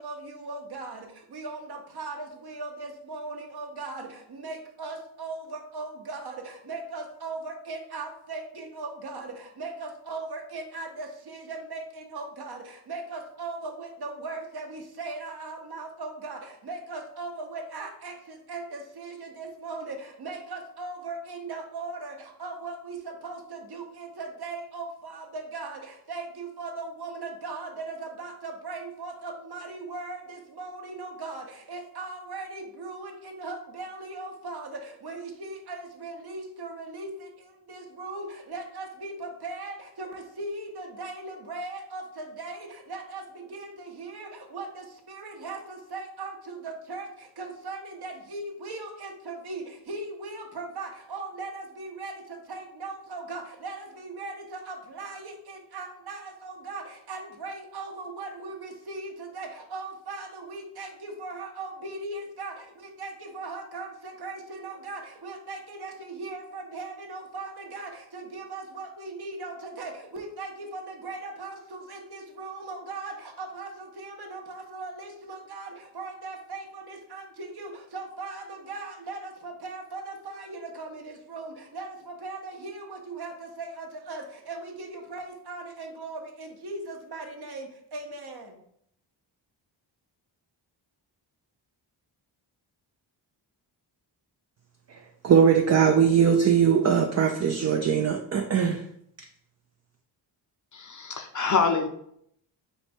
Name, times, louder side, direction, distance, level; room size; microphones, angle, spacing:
voice 1, 0.0-88.6, right 3 dB, 55° right, 0.9 m, -39 dB
voice 2, 95.2-98.8, right 7 dB, 35° right, 0.4 m, -21 dB
voice 3, 100.7-101.9, left 5 dB, 40° left, 0.6 m, -25 dB
4.3 x 2.2 x 4.3 m
cardioid pair, 60°, 47 cm